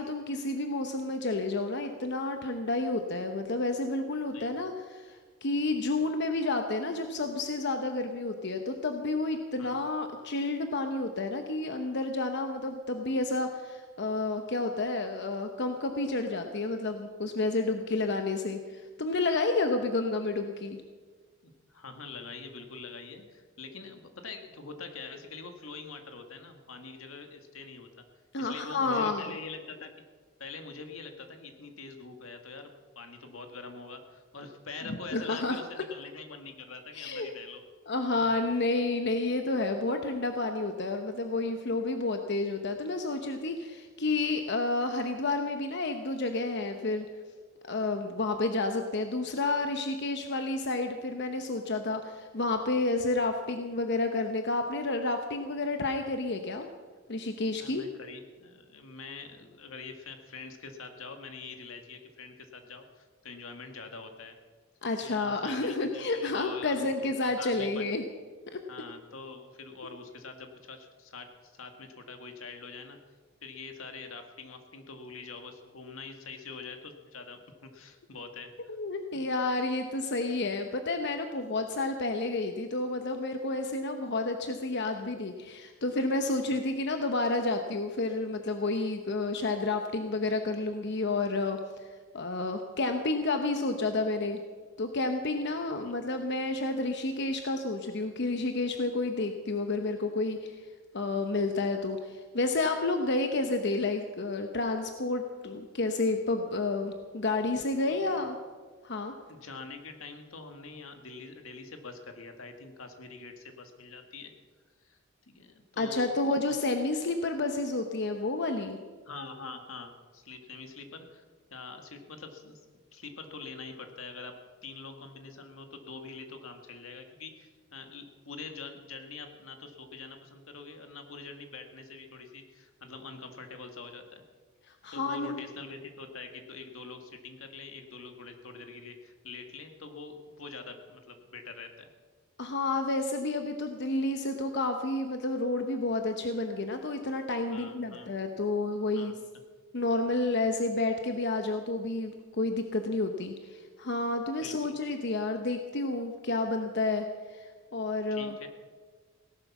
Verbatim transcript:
तुम किसी भी मौसम में चले जाओ ना, इतना ठंडा ही होता है, मतलब ऐसे बिल्कुल होता है ना कि जून में भी जाते हैं ना जब सबसे ज़्यादा गर्मी होती है, तो तब भी वो इतना हाँ चिल्ड पानी होता है ना कि अंदर जाना, मतलब तब भी ऐसा अ, क्या होता है, अ, कंपकपी चढ़ जाती है, मतलब उसमें ऐसे डुबकी लगाने से। तुमने लगाई क्या कभी गंगा में डुबकी? हाँ हाँ, लगाइए, बिल्कुल लगाइए। लेकिन प- पता है कि होता क्या है, बेसिकली वो फ्लोइंग वाटर होता है ना, पानी की जगह स्टे नहीं होता। इसलिए तो मुझे भी पहले ये हाँ। लगता था कि पहले मुझे भी ये लगता था कि इतनी तेज धूप है तो यार पानी तो बहुत गर्म होगा, और पैर को ऐसा लगा कि उससे निकलने का ही मन नहीं कर रहा था, कि अंदर ही रह लो। हाँ नहीं नहीं, ये तो है, बहुत ठंडा पानी होता है, और मतलब वही फ्लो भी बहुत तेज होता है। तो मैं सोच रही थी कि अ, हरिद्वार में भी ना एक दो जगह है, फिर आ, वहाँ पे जा सकते हैं। दूसरा ऋषिकेश वाली साइड फिर मैंने सोचा था वहाँ पे ऐसे राफ्टिंग वगैरह करने का। आपने राफ्टिंग वगैरह ट्राई करी है क्या ऋषिकेश अ, की? मैं करी अ, मैं अगर ये फ्रेंड्स के साथ जाओ, मैंने यही रियलाइज किया कि फ्रेंड के साथ जाओ तो एंजॉयमेंट ज़्यादा होता है। तो अच्छा। आप फ्रेंड के साथ चले हम जाओ कजन के उसके साथ साथ में चलेंगे। हाँ, तो फिर और उसके साथ जब छ- साथ साथ में छोटा कोई चाइल्ड हो जाए ना, फिर ये सारे राफ्टिंग वाफ्टिंग तो भूल ही जाओ, बस घूमना ही सही से हो जाए तो ज्यादा बहुत है। यार ये तो सही है, पता है मैं ना बहुत साल पहले गई थी, तो मतलब मेरे को ऐसे ना बहुत अच्छे से याद भी नहीं। तो फिर मैं सोच रही थी कि ना दोबारा जाती हूँ, फिर मतलब वही अ, शायद राफ्टिंग वगैरह कर लूँगी, और कैंपिंग का भी सोचा था मैंने। तो कैंपिंग ना, मतलब मैं शायद ऋषिकेश का सोच रही हूँ कि ऋषिकेश में कोई देखती हूँ अगर मेरे को कोई अ, मिलता है तो। वैसे आप लोग गए कैसे थे, लाइक ट्रांसपोर्ट कैसे, पब, अ, गाड़ी से गए या? हाँ। जाने के टाइम तो हमने यहाँ दिल्ली दिल्ली से बस कर लिया था, आई थिंक काश्मीरी गेट से बस मिल जाती है। ठीक है, तो अच्छा, तो वो जो सेमी स्लीपर बसेस होती हैं वो वाली? हाँ हाँ हाँ, स्लीप सेमी स्लीपर या सीट, मतलब स्लीपर तो लेना ही पड़ता है। अगर आप तीन लोग कॉम्बिनेशन में हो तो दो भी ले तो काम चल जाएगा, क्योंकि अ, ल- पूरे जर्नी आप ना तो सो के जाना पसंद करोगे, और ना पूरी जर्नी बैठने से भी थोड़ी सी मतलब अनकंफर्टेबल सा हो जाता है। तो हाँ वो नहीं। रोटेशनल बेसिस होता है कि दो एक दो लोग सीटिंग कर लें, एक दो लोग थोड़े थोड़ी देर के लिए लेट लें, तो वो वो ज्यादा मतलब बेटर रहता है। हाँ वैसे भी अभी तो दिल्ली से तो काफी मतलब रोड भी बहुत अच्छे बन गए ना, तो इतना टाइम भी हाँ नहीं हाँ लगता है, तो वही हाँ नॉर्मल ऐसे बैठ के भी आ जाओ तो भी कोई दिक्कत नहीं होती। हाँ तो मैं बिल्कुल। सोच रही थी यार, देखती हूँ क्या बनता है। और ठीक है।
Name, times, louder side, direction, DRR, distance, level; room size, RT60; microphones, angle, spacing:
voice 1, 0.0-20.8 28.3-29.2 34.9-35.8 36.9-37.3 37.9-47.1 47.7-56.7 57.1-57.8 64.8-68.0 68.5-68.6 78.8-91.6 91.8-94.4 94.8-100.7 100.9-108.3 108.8-109.1 115.8-118.8 134.7-135.4 142.4-149.1 149.7-158.4, left 2 dB, 55° left, 6 dB, 0.9 m, -30 dB
voice 2, 21.4-27.9 28.4-29.9 30.4-37.6 38.1-38.3 57.6-64.4 65.0-67.8 68.7-73.0 73.4-78.8 79.1-79.3 86.5-86.6 95.8-95.9 107.9-108.1 109.3-114.3 114.8-115.0 115.3-116.1 116.5-116.6 119.1-121.2 121.5-122.6 122.9-124.3 124.6-134.2 134.9-141.9 147.5-148.1 149.0-149.2 154.4-154.7 158.1-158.5, left 4 dB, 85° left, 5 dB, 1.8 m, -45 dB
17.5 x 11.5 x 6.0 m, 1.5 s
head